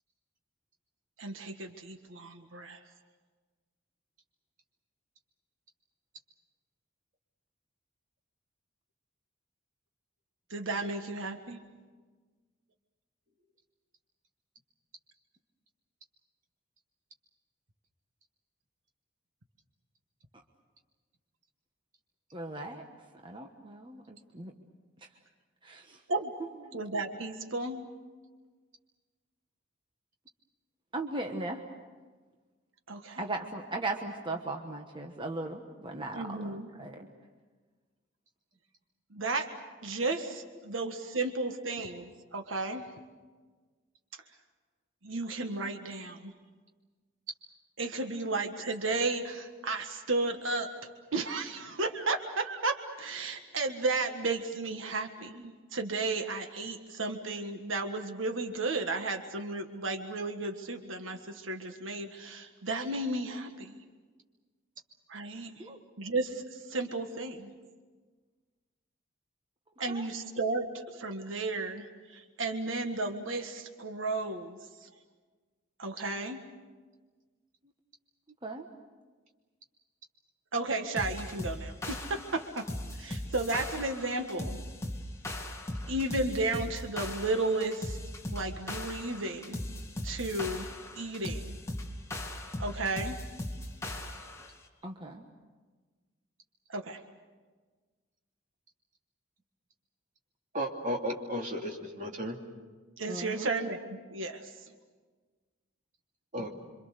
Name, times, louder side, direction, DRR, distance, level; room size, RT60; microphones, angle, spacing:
voice 1, 1.2-2.8 10.5-11.6 26.1-26.3 26.7-27.9 32.9-33.2 36.1-36.7 39.1-39.5 39.8-42.9 45.0-46.3 47.8-50.7 51.1-63.8 65.1-65.5 66.0-67.5 69.8-71.8 72.1-74.9 75.8-76.4 80.5-82.6 83.0-84.6 85.9-88.0 88.3-89.6 90.0-90.6 91.0-91.6 92.6-93.2 96.7-97.0 103.0-104.5, right 2 dB, 75° right, 6 dB, 1.6 m, -33 dB
voice 2, 22.3-22.8 23.2-24.5 25.6-26.0 30.9-31.6 33.2-37.1 65.6-65.8 69.9-70.0 78.4-78.6 94.8-95.2 103.1-103.5, right 2 dB, 25° right, 2 dB, 1.3 m, -38 dB
sound 1, 81.0-94.5, left 1 dB, 15° left, 2.1 m, -39 dB
voice 3, 100.5-102.4 106.3-106.5, equal, 40° right, 0 dB, 2.8 m, -34 dB
27.5 x 25.5 x 6.6 m, 1.4 s
head